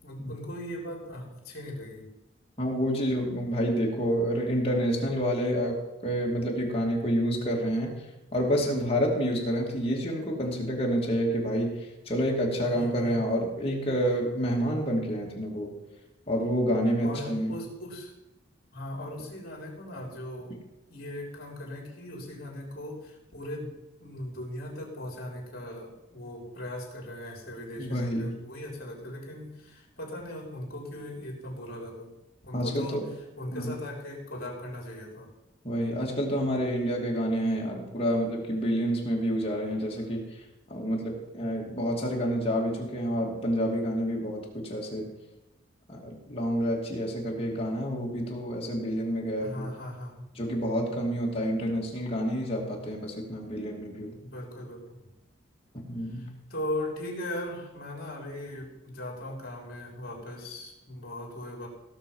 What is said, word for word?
उन, उनको ये बात अच्छी नहीं लगी। हाँ वो चीज़, भाई देखो अगर इंटरनेशनल वाले आपके मतलब कि गाने को यूज़ कर रहे हैं और बस भारत में यूज़ कर रहे हैं, तो ये चीज़ उनको कंसिडर करना चाहिए कि भाई चलो एक अच्छा काम कर रहे हैं, और एक अ, मेहमान बन के आए थे ना वो, और वो गाने में और अच्छे हैं। उस उस हाँ, और उसी गाने को ना जो ये काम कर रहे हैं कि उसी गाने को पूरे दुनिया तक पहुंचाने का वो प्रयास कर रहे हैं ऐसे विदेशी भाई सिंगर, वही अच्छा लगता है। लेकिन पता नहीं उन, उनको क्यों ये इतना बुरा लगा। उनको आजकल तो तो उनके हाँ, साथ आके कोलैब करना चाहिए था। वही आजकल तो हमारे इंडिया के गाने हैं यार, पूरा मतलब कि बिलियंस में व्यूज आ रहे हैं, जैसे कि अ, मतलब अ, बहुत सारे गाने जा भी चुके हैं, और पंजाबी गाने भी बहुत कुछ ऐसे, लॉन्ग लाची ऐसे करके एक गाना है, वो भी तो ऐसे बिलियन में गया है वो, हाँ हाँ हाँ हाँ, जो कि बहुत कम ही होता है, इंटरनेशनल गाने ही जा पाते हैं बस इतना बिलियन में व्यू। बिल्कुल बिल्कुल। हम्म। तो ठीक है यार, मैं ना अभी जाता हूँ काम में वापस। बहुत हुए बात।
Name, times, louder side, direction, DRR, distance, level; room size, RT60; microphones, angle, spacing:
voice 1, 0.0-2.1 12.5-13.2 17.0-18.1 18.7-20.6 20.9-23.7 24.0-32.1 32.4-33.0 33.4-35.3 41.4-41.8 49.4-50.3 54.2-55.0 56.1-61.7, left 1 dB, 50° left, 0 dB, 3.6 m, -39 dB
voice 2, 2.6-5.8 6.0-8.0 8.3-15.7 16.3-17.5 27.8-28.3 32.5-33.1 33.5-33.7 35.6-40.3 40.7-45.1 45.9-49.7 50.4-54.2 55.9-56.3, equal, 30° left, -2 dB, 2.5 m, -28 dB
17.0 x 6.3 x 5.5 m, 0.97 s
head